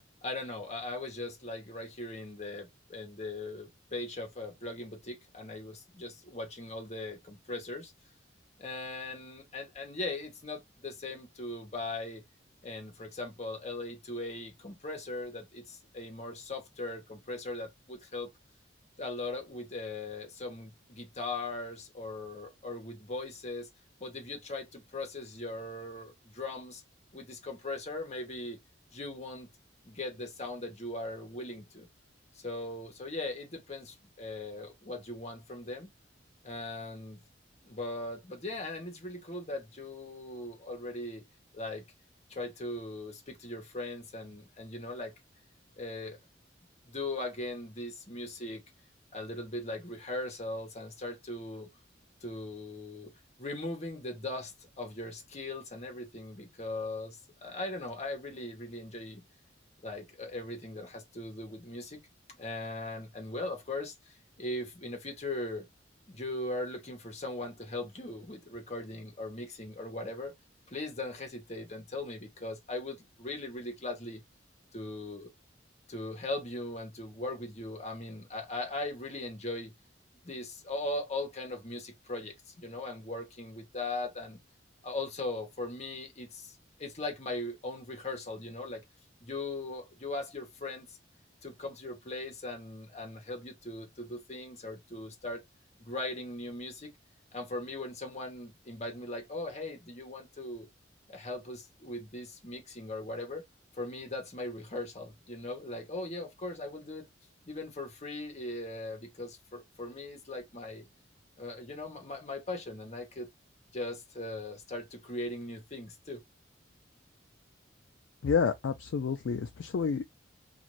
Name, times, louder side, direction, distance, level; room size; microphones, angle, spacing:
voice 1, 0.2-7.9 8.6-12.2 12.6-18.3 19.0-23.7 24.0-26.8 27.1-28.6 28.9-29.5 29.9-31.9 32.3-35.9 36.4-37.2 37.6-41.2 41.5-41.8 42.3-45.1 45.8-46.2 46.8-48.6 49.1-51.7 52.2-53.1 53.4-59.2 59.8-62.0 62.4-65.7 66.1-70.3 70.7-74.2 74.7-75.3 75.9-79.7 80.2-84.4 84.8-88.8 89.2-91.0 91.4-95.4 95.8-96.9 97.3-100.7 101.1-103.4 103.7-107.0 107.4-110.9 111.4-113.3 113.7-116.2, left 2 dB, 35° left, 0.9 m, -39 dB
voice 2, 118.2-120.1, left 6 dB, 75° left, 0.4 m, -29 dB
2.5 x 2.4 x 2.9 m
head